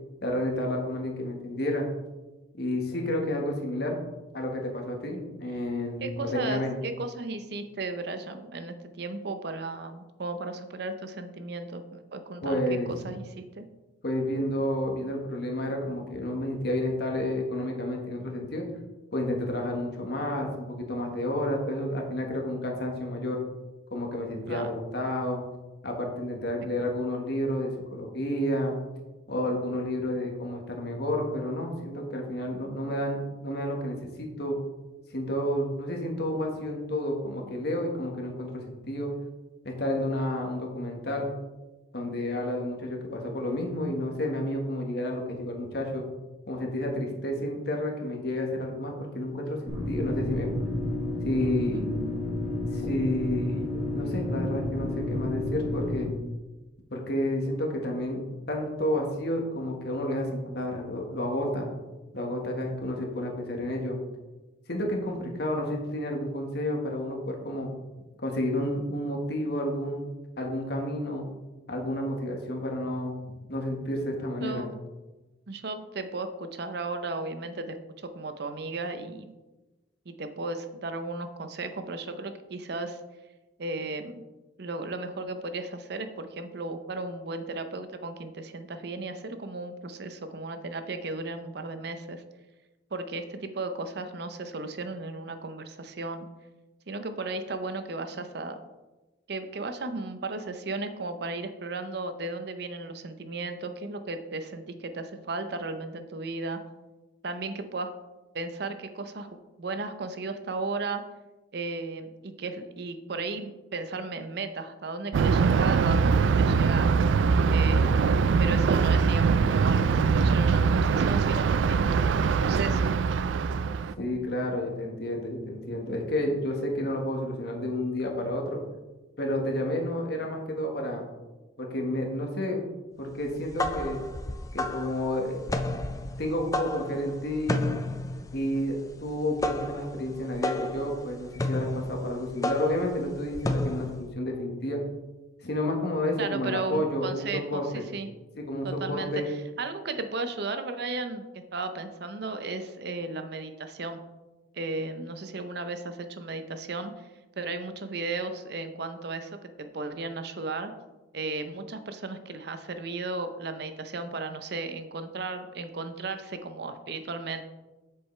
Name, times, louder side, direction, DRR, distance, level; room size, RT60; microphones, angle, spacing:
voice 1, 0.2-1.9 2.6-4.0 4.3-6.8 12.4-13.0 14.0-18.7 19.1-23.4 23.9-25.4 25.8-28.8 29.3-34.6 35.1-39.1 39.6-41.3 41.9-46.0 46.5-50.5 51.2-51.9 52.7-53.6 53.9-56.1 56.9-58.2 58.5-61.7 62.1-64.0 64.7-67.7 68.2-70.0 70.4-71.3 71.7-73.1 73.5-74.6 124.0-128.6 129.2-131.0 131.6-132.7 133.0-134.0 134.5-135.4 136.2-137.7 138.3-144.8 145.4-147.8 148.4-149.3, left 1 dB, 60° left, 1 dB, 1.4 m, -30 dB
voice 2, 6.0-13.7 24.5-24.7 51.7-52.2 74.4-74.8 75.5-79.3 80.1-83.0 83.6-84.2 84.6-92.2 92.9-96.3 96.9-98.6 99.3-106.6 107.2-107.9 108.3-109.3 109.6-111.0 111.5-116.9 117.5-118.1 118.4-122.9 146.2-148.1 148.6-154.0 154.5-156.9 157.4-160.7 161.1-167.4, right 3 dB, 65° right, 9 dB, 0.7 m, -35 dB
sound 1, 49.7-56.1, left 2 dB, 25° right, 2.5 m, -31 dB
Thunder, 115.1-123.9, right 5 dB, 90° right, 0.3 m, -23 dB
sound 2, 133.3-144.1, left 1 dB, 20° left, 0.4 m, -32 dB
7.9 x 6.9 x 3.2 m, 1.1 s
head